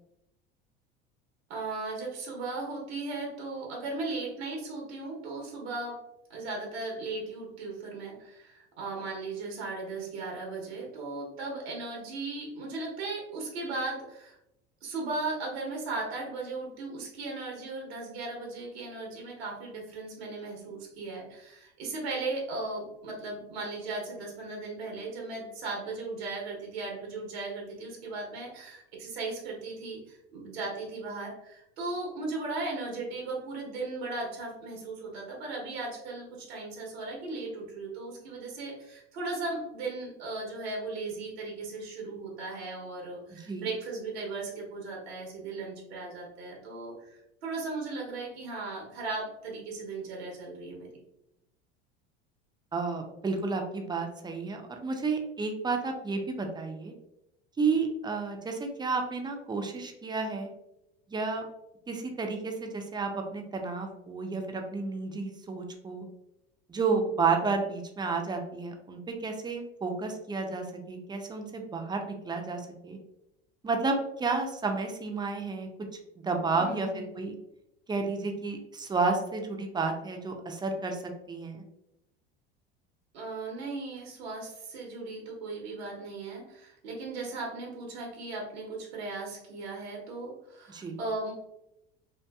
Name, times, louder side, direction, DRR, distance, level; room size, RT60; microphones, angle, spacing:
voice 1, 1.5-6.0 6.3-14.4 14.8-47.2 47.4-50.9 76.5-77.2 83.1-91.3, right 3 dB, 85° right, -1 dB, 0.8 m, -37 dB
voice 2, 43.3-43.7 52.7-56.9 57.6-60.5 61.1-61.5 61.9-66.0 66.7-73.0 73.6-75.7 76.2-77.4 77.9-81.6 90.7-91.0, right 4 dB, 15° right, 3 dB, 0.4 m, -31 dB
2.8 x 2.5 x 2.2 m, 0.86 s
hypercardioid pair, 85°, 31 cm